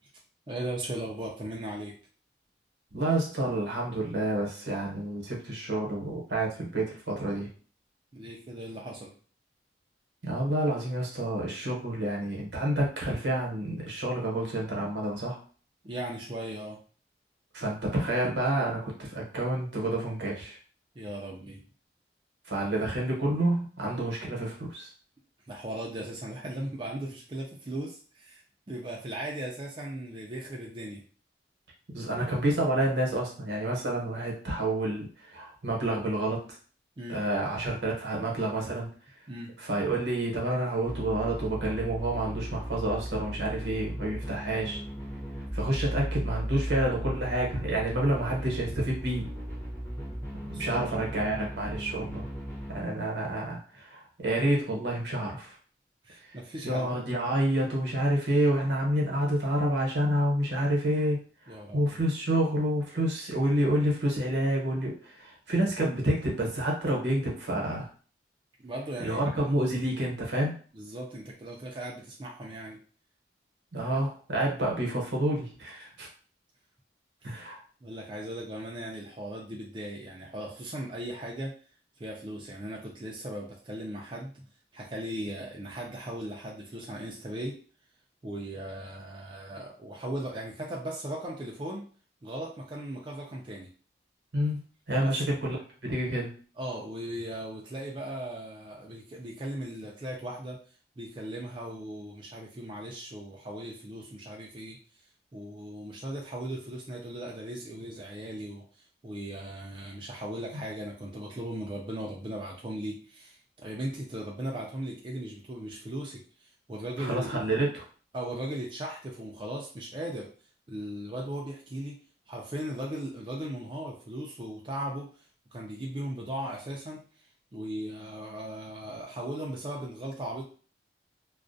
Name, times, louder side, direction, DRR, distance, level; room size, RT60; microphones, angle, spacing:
voice 1, 0.5-1.9 8.1-9.1 15.8-16.8 21.0-21.6 25.5-31.0 37.0-37.2 39.3-39.5 50.5-50.9 56.0-56.9 61.5-61.8 68.6-69.2 69.6-69.7 70.7-72.8 77.2-77.4 77.8-81.5 82.0-84.5 84.7-87.6 88.2-91.8 92.2-93.7 95.0-95.2 96.6-100.6 101.0-104.8 105.3-117.4 118.1-120.3 120.7-122.0 122.3-125.3 125.5-127.0 127.5-130.4, right 1 dB, 25° right, -2 dB, 0.4 m, -38 dB
voice 2, 2.9-7.5 10.2-15.4 17.5-20.6 22.4-24.9 31.9-36.4 37.1-38.9 39.6-44.8 45.5-49.3 50.4-52.2 52.7-55.6 56.2-56.4 56.6-61.2 61.4-67.9 69.0-70.5 73.7-76.1 77.2-77.6 94.3-94.6 94.9-95.6 95.8-96.4 110.5-110.6 117.0-117.8, right 1 dB, 80° right, -2 dB, 0.9 m, -29 dB
sound 1, 40.8-52.8, equal, 15° left, 0.7 m, -36 dB
2.4 x 2.1 x 2.5 m, 0.41 s
head